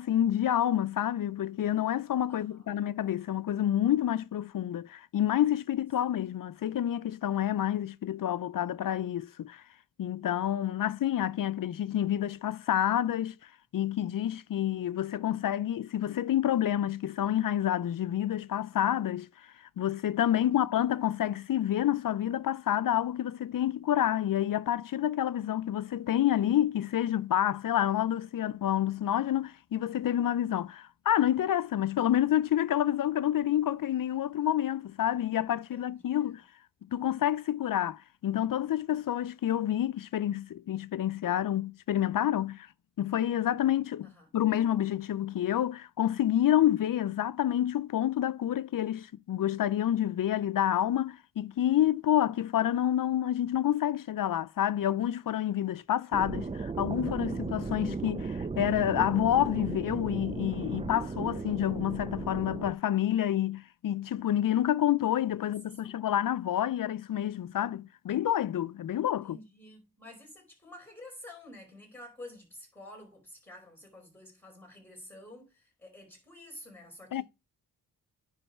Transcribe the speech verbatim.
assim, de alma, sabe? Porque não é só uma coisa que está na minha cabeça, é uma coisa muito mais profunda e mais espiritual mesmo. Eu sei que a minha questão é mais espiritual, voltada para isso. Então, assim, há quem acredite em vidas passadas e que diz que você consegue, se você tem problemas que são enraizados de vidas passadas, você também com a planta consegue se ver na sua vida passada algo que você tem que curar. E aí, a partir daquela visão que você tem ali, que seja, ah, sei lá, um alucin- um alucinógeno, e você teve uma visão. Ah, não interessa, mas pelo menos eu tive aquela visão que eu não teria em qualquer, em nenhum outro momento, sabe? E a partir daquilo, tu consegue se curar. Então, todas as pessoas que eu vi que experienci- experienciaram, experimentaram, foi exatamente Aham. por o mesmo objetivo que eu, conseguiram ver exatamente o ponto da cura que eles gostariam de ver ali da alma e que, pô, aqui fora não, não, a gente não consegue chegar lá, sabe? Alguns foram em vidas passadas, alguns foram em situações que era, a avó viveu e, e- e passou, assim, de alguma certa forma para a família e, e, tipo, ninguém nunca contou e depois a pessoa chegou lá na avó e era isso mesmo, sabe? Bem doido, é bem louco. Entendi. Mas isso é tipo uma regressão, né? Que nem aquela coisa de psicólogo ou psiquiatra, não sei qual dos dois que faz uma regressão. É, é tipo isso, né? Só que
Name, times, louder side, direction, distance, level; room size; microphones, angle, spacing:
voice 1, 0.0-9.6 10.0-13.3 13.7-36.4 36.8-42.7 43.0-69.4 77.1-77.2, left 11 dB, 60° left, 0.5 m, -28 dB
voice 2, 2.3-2.8 6.0-6.3 20.3-20.7 35.7-36.3 44.0-44.3 56.5-56.6 65.4-65.9 69.2-77.2, left 1 dB, 5° left, 4.8 m, -50 dB
sound 1, 56.1-62.7, right 4 dB, 20° right, 0.3 m, -36 dB
9.9 x 3.3 x 5.4 m
wide cardioid pair, 125°, 38 cm